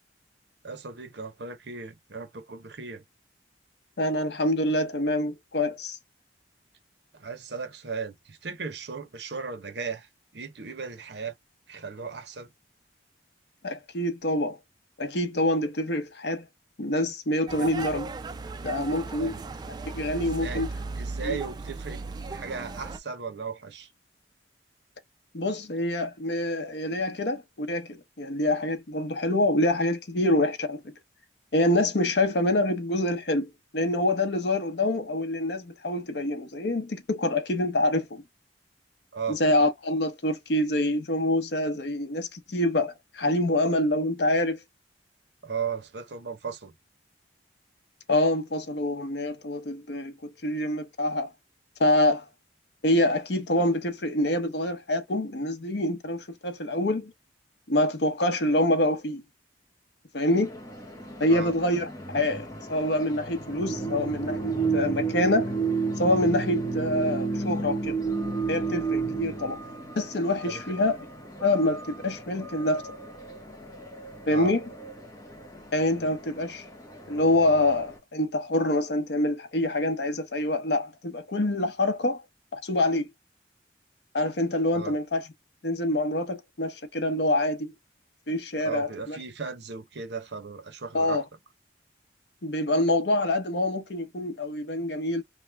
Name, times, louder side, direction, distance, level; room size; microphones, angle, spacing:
voice 1, 0.6-3.0 7.1-11.3 11.7-12.5 19.2-19.4 20.2-20.7 20.9-23.9 39.1-39.4 45.4-46.7 61.3-61.5 70.4-70.6 74.3-74.5 84.7-84.9 88.6-91.2, right 5 dB, 70° right, 0.8 m, -36 dB
voice 2, 4.0-6.0 13.6-14.6 15.0-16.4 16.8-18.1 18.6-19.3 19.9-20.7 21.2-21.4 25.3-30.9 31.5-38.2 39.3-44.6 48.1-51.3 51.8-52.2 52.8-57.1 57.7-59.2 60.1-60.6 61.2-65.5 66.0-68.0 68.5-69.6 70.0-71.0 71.4-72.8 74.3-74.6 75.7-76.7 77.1-82.2 82.5-83.1 84.1-85.3 85.6-87.7 88.3-89.2 90.9-91.2 92.4-95.2, left 1 dB, 65° left, 0.7 m, -26 dB
sound 1, 17.5-23.0, right 3 dB, 25° right, 0.3 m, -36 dB
sound 2, 60.4-77.9, right 4 dB, 20° left, 0.8 m, -32 dB
3.0 x 2.1 x 3.3 m
head